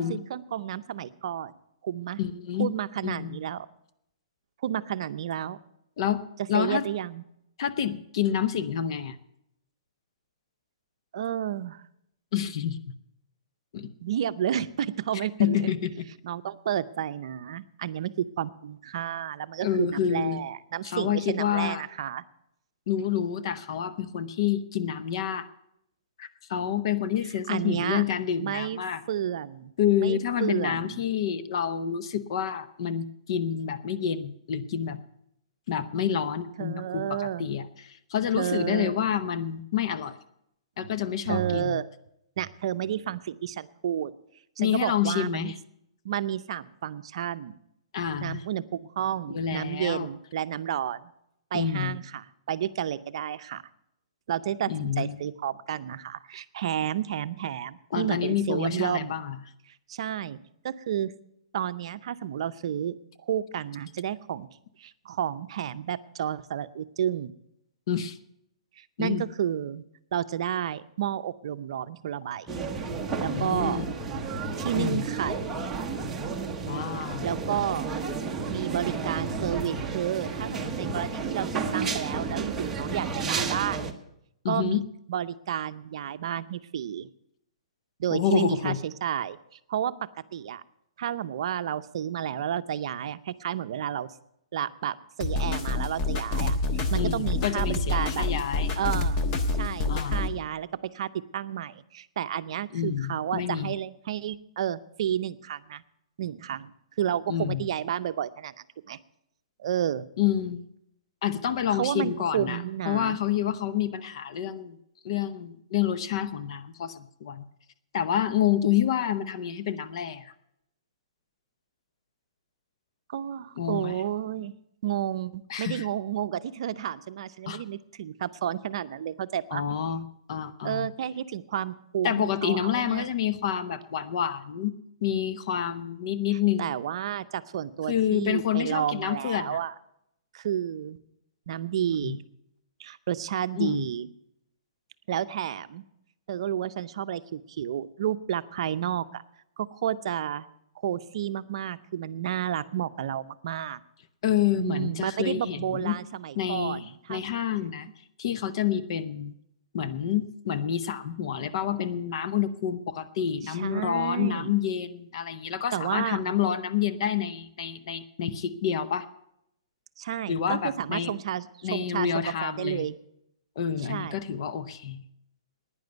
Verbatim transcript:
ซื้อเครื่องกรองน้ำสมัยก่อนคุ้มไหมพูดมาขนาดนี้แล้วพูดมาขนาดนี้แล้วแล้วจะเสียหรือยังถ้าติดกินน้ำสิงทำไงอ่ะเออเยียบเลยไปต่อไม่เป็นเลยน้องต้องเปิดใจนะอันนี้มันคือความคุ้มค่าแล้วมันก็คือน้ำแร่น้ำสิงไม่ใช่น้ำแร่นะคะรู้รู้แต่เขาอะเป็นคนที่กินน้ำยากเขาเป็นคนที่เซนซิทีฟเรื่องการดื่มน้ำมากคือถ้ามันเป็นน้ำที่เรารู้สึกว่ามันกินแบบไม่เย็นหรือกินแบบแบบไม่ร้อนอุณหภูมิปกติอะเขาจะรู้สึกได้เลยว่ามันไม่อร่อยแล้วก็จะไม่ชอบกินนะเธอไม่ได้ฟังสิ่งที่ฉันพูดฉันก็บอกว่ามันมีสามฟังก์ชันน้ำอุณหภูมิห้องน้ำเย็นและน้ำร้อนไปห้างค่ะไปด้วยกันเลยก็ได้ค่ะเราจะตัดสินใจซื้อพร้อมกันนะคะแถมแถมแถมนี่ตอนนี้มีโปรโมชั่นอะไรบ้างอ่ะใช่ก็คือตอนนี้ถ้าสมมุติเราซื้อคู่กันนะจะได้ของของแถมแบบจอสระอึจึ้งนั่นก็คือเราจะได้หม้ออบลมร้อนคนละใบแล้วก็ที่นึ่งไข่แล้วก็มีบริการเซอร์วิสคือถ้าในกรณีที่เราติดตั้งไปแล้วแล้วน้องอยากจะย้ายบ้านก็มีบริการย้ายบ้านให้ฟรีโดยที่ไม่มีค่าใช้จ่ายเพราะว่าปกติอะถ้าสมมติว่าเราซื้อมาแล้วแล้วเราจะย้ายอะคล้ายๆเหมือนเวลาเราแบบซื้อแอร์มาแล้วเราจะย้ายอะมันก็ต้องมีค่าบริการแบบย้ายเออใช่ค่าย้ายแล้วก็ไปค่าติดตั้งใหม่แต่อันนี้คือเขาอะจะให้ให้เออฟรีหนึ่งครั้งนะหนึ่งครั้งคือเราก็คงไม่ได้ย้ายบ้านบ่อยๆขนาดนั้นถูกไหมเอออืมอาจจะต้องไปลองชิมก่อนนะเพราะว่าเขาคิดว่าเขามีปัญหาเรื่องเรื่องเรื่องรสชาติของน้ำพอสมควรแต่ว่างงตรงที่ว่ามันทำยังไงให้เป็นน้ำแร่ก็โอ้ยงงไม่ได้งงงงกับที่เธอถามฉันมาฉันยังไม่ได้นึกถึงซับซ้อนขนาดนั้นเลยเข้าใจปะอ๋อเออแค่คิดถึงความแต่ปกติน้ำแร่มันก็จะมีความแบบหวานหวานมีความนิดนิดนึงแต่ว่าจากส่วนตัวที่เป็นคนไม่ชอบกินน้ำเฟื่อนอ่ะคือน้ำดีรสชาติดีแล้วแถมเธอก็รู้ว่าฉันชอบอะไรคิ้วๆรูปลักษณ์ภายนอกอ่ะก็โคตรจะโคซี่มากๆคือมันน่ารักเหมาะกับเรามากๆเออเหมือนจะเคยเห็นโบราณสมัยก่อนในห้างนะที่เขาจะมีเป็นเหมือนเหมือนมีสามหัวเลยป่ะว่าเป็นน้ำอุณหภูมิปกติน้ำร้อนน้ำเย็นอะไรอย่างนี้แล้วก็สามารถทำน้ำร้อนน้ำเย็นได้ในในในในคลิกเดียวป่ะใช่หรือว่าแบบสามารถชงชาชงชาชงกาแฟได้เลยเอออันนี้ก็ถือว่าโอเค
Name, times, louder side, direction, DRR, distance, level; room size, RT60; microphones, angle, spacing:
voice 1, 0.0-1.5 1.8-2.2 2.6-3.7 4.6-5.6 6.5-7.2 11.1-11.8 14.0-15.6 16.2-22.2 27.5-28.0 28.4-28.8 29.1-29.7 30.0-31.1 36.6-37.4 38.4-39.0 41.3-41.9 42.4-44.1 44.6-45.5 46.0-47.5 48.2-51.1 51.5-53.6 54.3-59.1 59.9-60.4 60.6-61.1 61.5-63.0 63.2-64.5 64.8-67.3 68.8-69.8 70.1-72.6 73.2-73.8 74.6-75.6 77.2-77.9 78.5-81.5 81.7-83.8 84.5-84.8 85.1-87.1 88.0-89.4 89.7-89.9 90.3-90.6 91.0-94.1 94.5-96.6 96.9-98.3 98.8-99.2 99.6-100.7 100.9-105.8 106.2-106.7 107.0-108.5 108.9-109.0 109.6-110.1 111.7-113.2 123.1-124.5 124.8-129.6 130.6-133.1 136.6-139.7 140.3-141.0 141.5-142.2 142.8-144.1 145.1-145.8 146.3-149.2 149.6-150.5 150.8-153.8 154.6-157.2 163.5-164.5 165.7-166.2 170.0-173.0 173.9-174.2, right 10 dB, 55° right, 13 dB, 0.6 m, -31 dB
voice 2, 2.2-2.7 3.0-3.4 6.0-6.2 6.5-6.8 7.6-9.2 12.3-12.8 13.7-13.9 15.4-16.0 19.6-20.4 20.8-21.8 22.9-25.5 26.2-29.0 29.8-35.0 35.7-40.2 40.8-41.8 44.6-45.5 47.9-48.4 49.3-50.1 51.5-52.0 54.7-55.2 57.9-59.4 67.9-68.2 69.0-69.2 73.3-73.9 74.7-75.0 76.7-77.3 84.4-84.8 88.1-88.8 97.0-98.8 99.9-100.3 102.7-103.7 107.3-107.7 110.2-110.6 111.2-112.6 112.8-114.8 115.0-117.4 117.9-120.3 123.6-123.9 125.5-125.8 127.5-127.6 129.5-130.0 130.3-130.9 132.0-136.7 137.9-139.6 142.0-142.2 143.6-143.9 154.2-156.0 156.3-157.9 158.2-159.3 159.7-169.0 170.3-171.1 171.6-172.9 173.6-175.0, left 9 dB, 50° left, 12 dB, 0.8 m, -28 dB
sound 1, 72.5-83.9, right 4 dB, 10° right, 1.0 m, -31 dB
sound 2, 95.2-100.3, left 2 dB, 25° left, 1.2 m, -27 dB
10.5 x 10.0 x 8.0 m, 0.78 s
hypercardioid pair, 155°, 3 cm